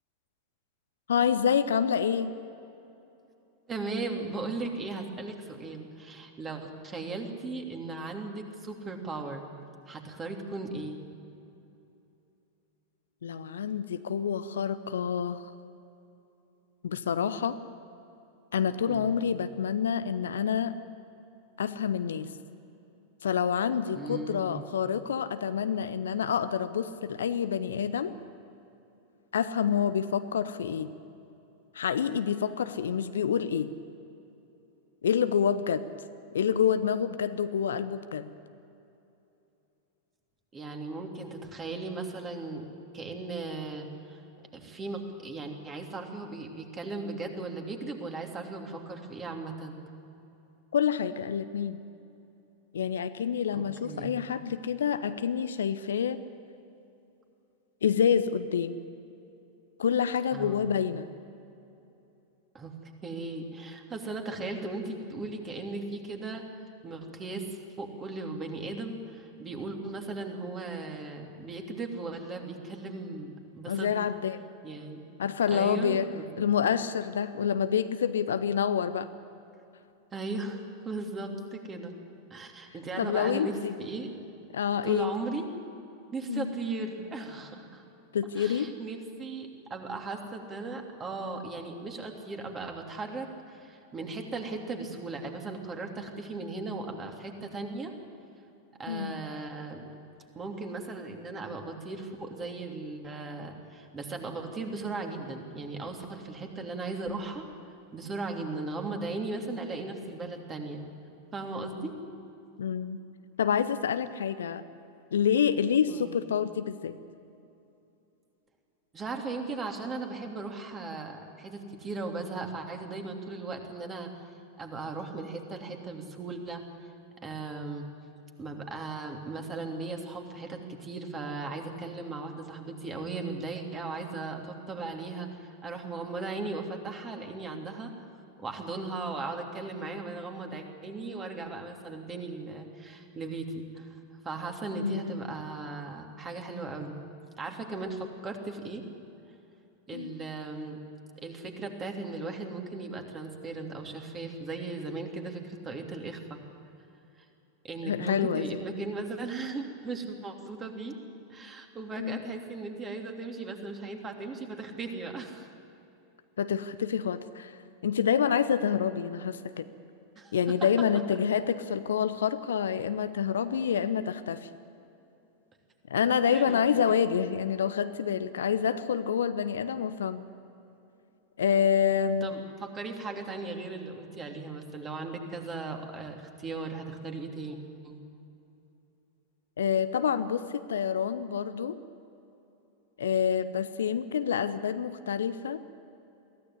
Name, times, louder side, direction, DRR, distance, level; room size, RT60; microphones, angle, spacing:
voice 1, 1.1-2.3 13.2-15.5 16.8-17.6 18.5-20.7 21.6-22.3 23.2-28.1 29.3-30.9 31.7-33.7 35.0-35.8 36.3-38.3 50.7-51.8 52.7-56.2 57.8-58.8 59.8-61.1 73.7-74.4 75.2-76.1 76.4-79.1 83.0-83.8 84.5-85.1 86.3-86.5 88.1-88.7 98.9-99.2 112.6-113.0 113.4-114.6 115.1-117.0 144.8-145.1 149.9-150.1 157.9-158.6 162.0-162.2 166.4-167.5 167.8-169.7 170.3-174.5 175.9-180.2 181.4-182.3 189.6-191.8 193.0-195.6, left 8 dB, 65° left, 12 dB, 0.8 m, -27 dB
voice 2, 3.7-9.4 9.8-11.0 18.9-19.2 23.9-24.7 40.5-42.6 42.9-44.2 44.5-49.8 53.5-54.1 60.3-60.7 62.5-66.4 66.8-74.0 74.6-75.0 75.5-76.3 80.1-81.9 82.3-83.5 83.8-84.1 84.8-85.5 86.1-87.8 88.4-97.9 98.8-99.8 100.3-107.4 107.9-110.8 111.3-111.9 115.9-116.2 118.9-124.1 124.6-126.6 127.2-127.8 128.4-137.9 138.4-144.0 144.2-146.9 147.4-148.8 149.9-150.8 151.2-156.4 157.2-157.3 157.6-161.0 161.3-165.5 170.2-170.4 176.3-177.0 182.2-187.6 187.8-188.0, right 3 dB, 20° right, 3 dB, 2.9 m, -37 dB
23.0 x 16.0 x 9.8 m, 2.8 s
figure-of-eight pair, 90°, 0 cm